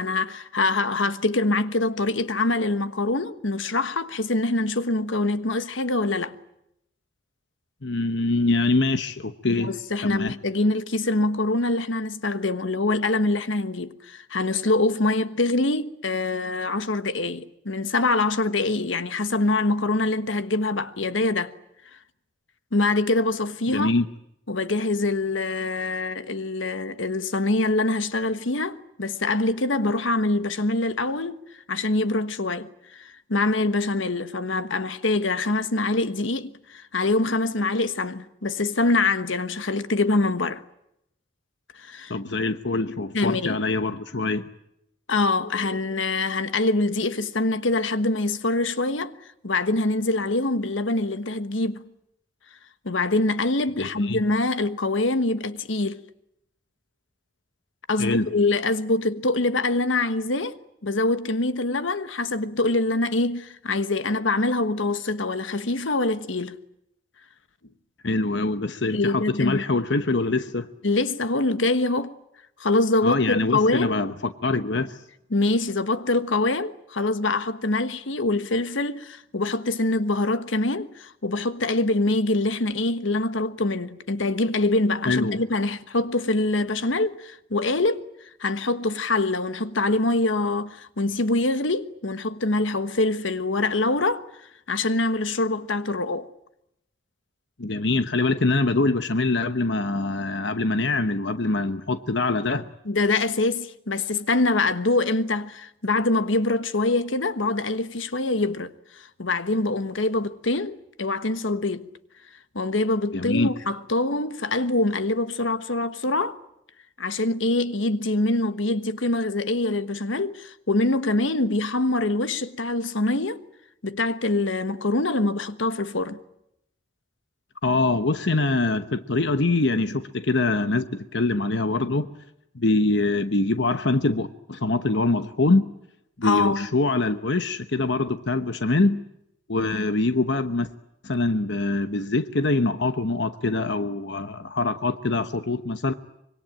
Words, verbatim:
أنا هافتكر معاك كده طريقة عمل المكرونة نشرحها بحيث إن احنا نشوف المكونات ناقص حاجة ولا لأ. مم، يعني ماشي اوكي بص احنا تمام. محتاجين الكيس المكرونة اللي احنا هنستخدمه اللي هو القلم اللي احنا هنجيبه، هنسلقه في مية بتغلي آه عشر دقايق، من سبع لعشر دقايق يعني حسب نوع المكرونة اللي انت هتجيبها بقى، يا ده يا ده. بعد كده بصفيها جميل. وبجهز ال ال الصينية اللي انا هشتغل فيها، بس قبل كده بروح اعمل البشاميل الاول عشان يبرد شوية. بعمل البشاميل فما ابقى محتاجة خمس معالق دقيق عليهم خمس معالق سمنة، بس السمنة عندي انا مش هخليك تجيبها من بره. طب زي الفل، وفرتي تمام. عليا برضو شوية. اه هن... هنقلب الدقيق في السمنة كده لحد ما يصفر شوية، وبعدين هننزل عليهم باللبن اللي انت هتجيبه، وبعدين نقلب لحد جميل. ما القوام يبقى تقيل. اظبط حلو. ال- اظبط التقل بقى اللي انا عايزاه، بزود كمية اللبن حسب التقل اللي انا ايه عايزاه. انا بعملها متوسطة، ولا خفيفة ولا تقيلة. حلو أوي، بس انت ده حطيتي تمام. ملح والفلفل ولا لسه؟ لسه اهو الجاي اهو. خلاص اه ظبطت يعني بص انا القوام. بقى بفكرك بس. ماشي ظبطت القوام خلاص بقى، احط ملحي والفلفل، وبحط سنة بهارات كمان، وبحط قالب الماجي اللي احنا ايه اللي انا طلبته منك. انت هتجيب قالبين بقى عشان حلو. قالب هنحطه في البشاميل، وقالب هنحطه في حلة ونحط عليه مية ونسيبه يغلي، ونحط ملح وفلفل وورق لورا عشان نعمل الشوربة بتاعة الرقاق. جميل، خلي بالك ان انا بدوق البشاميل قبل ما قبل ما نعمل وقبل ما نحط ده على ده. ده ده اساسي، بس استنى بقى تدوق امتى؟ بعد ما بيبرد شويه كده، بقعد اقلب فيه شويه يبرد، وبعدين بقوم جايبه بيضتين، اوعى تنسى البيض، واقوم جايبه بيضتين جميل. وحطاهم في قلبه ومقلبه بسرعه بسرعه بسرعه، عشان ايه؟ يدي منه بيدي قيمه غذائيه للبشاميل، ومنه كمان بيحمر الوش بتاع الصينيه بتاعه المكرونه لما بحطها في الفرن. اه بص انا في الطريقه دي يعني شفت كده ناس بتتكلم عليها برضو. بي بيجيبوا عارفه انت البقسماط اللي هو المطحون، اه بيرشوه على الوش كده برضو بتاع البشاميل، وبيجوا بقى مثلا ب- بالزيت كده ينقطوا نقط كده او حركات كده خطوط مثلا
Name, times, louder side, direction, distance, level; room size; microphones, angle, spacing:
voice 1, 0.0-6.4 9.4-21.5 22.7-23.9 24.5-31.4 31.7-40.6 41.7-42.1 43.1-43.6 45.1-49.1 49.4-51.8 52.8-56.0 57.9-66.6 68.9-69.6 70.8-72.1 72.6-74.0 75.3-88.0 88.4-94.3 94.7-96.3 102.8-111.9 112.5-116.4 117.0-123.4 123.8-126.2 136.2-136.7, left 2 dB, 85° left, 1.3 m, -24 dB
voice 2, 7.8-9.8 10.0-10.3 23.7-24.1 42.1-44.5 53.8-54.2 58.0-58.3 68.0-70.7 73.0-75.0 85.0-85.4 97.6-102.7 113.1-113.5 127.6-132.1 132.5-135.7 136.2-139.0 139.5-140.7 141.0-145.9, left 2 dB, 65° left, 1.0 m, -24 dB
25.5 x 23.5 x 9.0 m
head